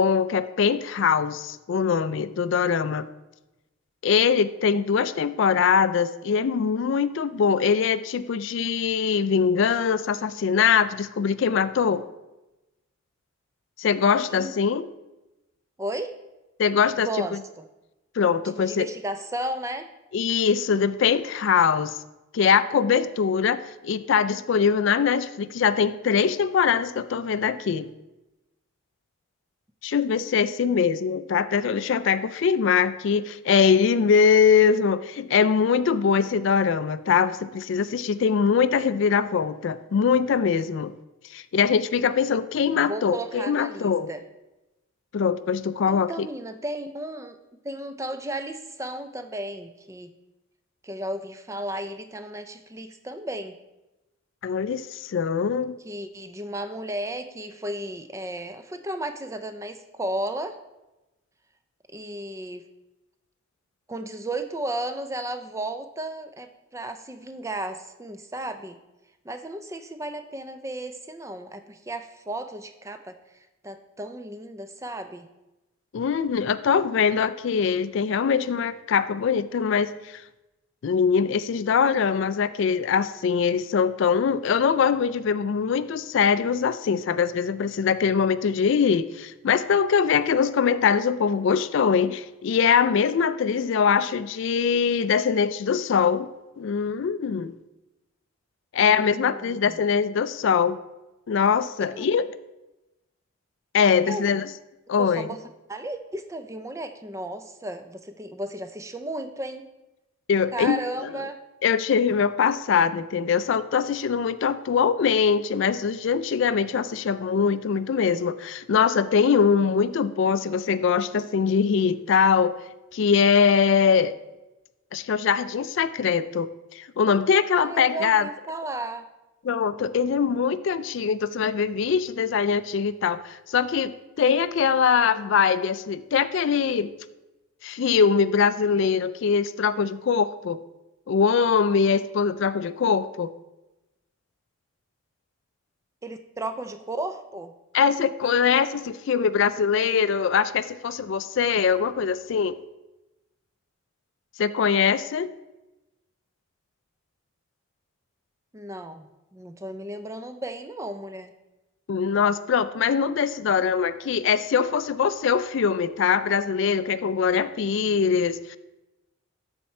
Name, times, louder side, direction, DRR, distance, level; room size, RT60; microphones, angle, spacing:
voice 1, 0.0-3.1 4.0-12.0 13.8-14.9 16.6-17.1 18.2-18.9 20.1-21.9 22.3-23.6 23.8-27.9 29.8-40.9 41.3-44.1 45.1-46.3 54.4-55.8 75.9-80.2 80.8-96.3 96.6-97.5 98.7-100.8 101.3-102.3 103.7-104.4 104.9-105.3 110.3-111.1 111.6-122.6 122.9-124.1 124.9-128.3 129.4-133.9 134.2-136.9 137.6-140.6 141.1-143.3 147.7-152.5 154.4-155.3 161.9-168.6, left 6 dB, 60° left, 15 dB, 0.3 m, -22 dB
voice 2, 15.8-16.1 17.0-17.4 18.5-19.9 30.7-30.8 42.8-44.2 45.9-47.4 47.6-50.1 50.8-53.5 55.8-60.6 61.9-62.6 63.9-68.8 69.2-73.2 73.6-75.3 98.8-99.8 101.9-102.0 104.1-104.3 105.0-105.4 105.7-109.7 110.5-111.4 127.6-129.1 146.0-147.5 158.5-161.3, right 1 dB, 15° right, 8 dB, 0.4 m, -34 dB
13.0 x 4.4 x 4.2 m, 1.0 s
head